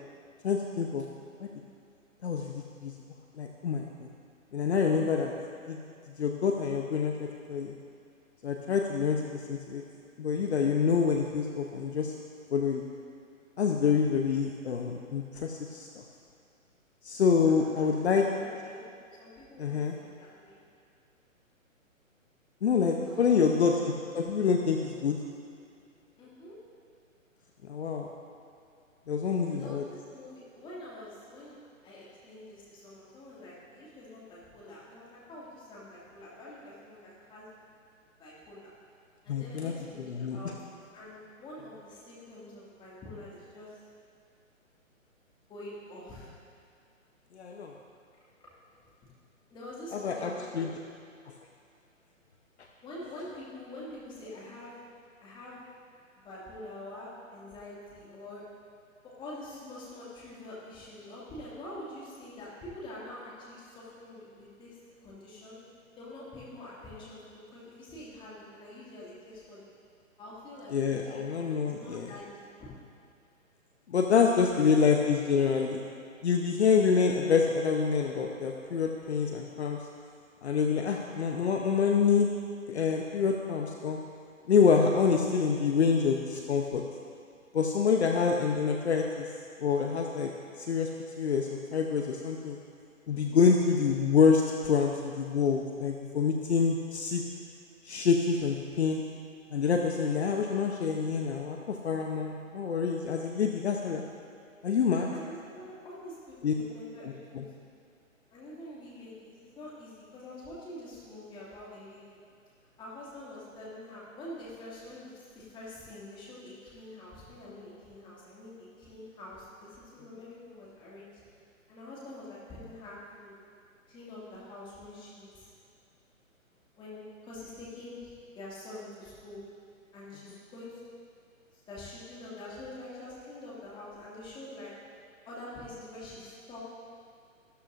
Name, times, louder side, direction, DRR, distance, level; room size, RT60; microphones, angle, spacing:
voice 1, 0.4-1.0 1.4-1.5 2.2-2.9 3.4-4.1 4.5-5.3 5.7-5.8 6.2-7.1 7.5-7.7 8.4-9.8 10.2-12.1 12.5-12.8 13.6-16.0 17.0-18.3 19.6-20.0 22.6-23.7 24.1-25.2 27.7-28.1 29.1-29.8 39.3-39.7 40.0-40.4 47.3-47.7 49.9-50.7 70.7-72.1 73.9-75.9 76.2-79.8 80.4-82.3 82.7-84.0 84.5-86.8 87.5-89.3 89.6-90.3 90.6-90.9 91.2-92.6 93.1-97.2 97.8-99.0 99.5-104.0 104.6-105.1 106.4-106.5 107.0-107.4, left 6 dB, 55° left, 2 dB, 0.8 m, -27 dB
voice 2, 17.5-18.9 19.2-20.6 22.8-23.6 26.2-26.6 29.5-31.6 31.8-37.5 38.2-38.7 39.2-43.8 45.5-46.3 48.2-48.5 49.5-50.9 52.8-54.7 55.2-55.6 56.2-58.4 59.0-65.6 66.0-69.7 70.2-70.7 71.0-71.2 71.6-72.5 74.3-74.8 93.1-93.6 105.1-107.5 108.3-112.2 112.8-121.2 121.7-123.3 123.9-125.5 126.8-129.4 129.9-130.8 131.7-134.7 135.3-136.6, left 1 dB, 10° left, -7 dB, 2.2 m, -46 dB
13.5 x 12.5 x 2.6 m, 2.4 s
figure-of-eight pair, 135°, 41 cm